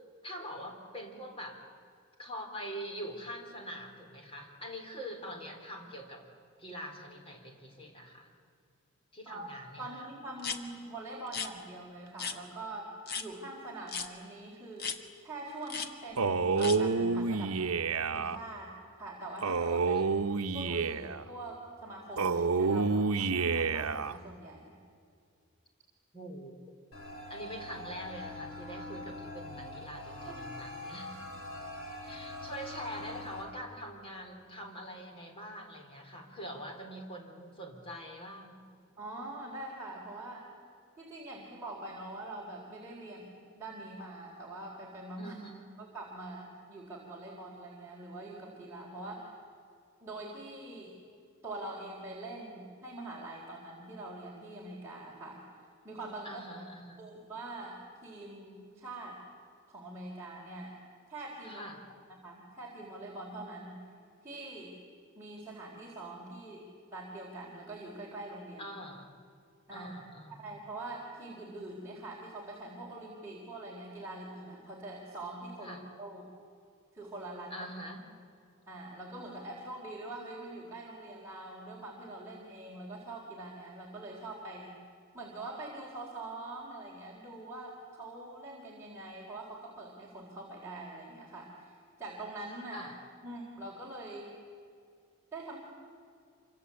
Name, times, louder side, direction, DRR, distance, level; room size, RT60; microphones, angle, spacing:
voice 1, 0.2-1.6 2.2-6.3 6.6-8.3 9.1-10.0 20.0-20.1 26.1-26.5 27.3-31.1 32.0-38.7 45.2-45.7 56.2-57.0 61.4-61.9 68.6-69.1 69.7-70.6 75.6-75.8 77.5-78.0 92.7-92.9, equal, 25° left, 3 dB, 3.9 m, -44 dB
voice 2, 9.8-17.6 18.1-18.7 19.0-20.1 20.5-24.7 30.3-30.4 39.0-40.5 41.0-45.3 45.8-49.3 50.0-51.0 51.4-55.4 55.8-56.4 57.0-57.8 58.0-59.2 59.7-60.7 61.1-61.6 62.2-63.8 64.2-64.7 65.2-68.7 69.7-69.9 70.4-76.2 76.9-77.5 78.7-84.8 85.1-92.9 93.2-94.3 95.3-95.6, right 2 dB, 15° right, -4 dB, 3.9 m, -44 dB
sound 1, 10.4-10.6 11.3-11.5 12.2-12.4 13.1-13.3 13.9-14.1 14.8-15.0 15.7-15.9 16.6-16.8, left 6 dB, 50° left, 1.6 m, -36 dB
Male speech man speaking, 16.2-18.4 19.4-21.2 22.2-24.2, right 4 dB, 90° right, 0.8 m, -29 dB
Light Cast Loop Aura, 26.9-33.4, left 1 dB, 70° left, 6.7 m, -43 dB
26.5 x 25.5 x 8.4 m, 2.3 s
head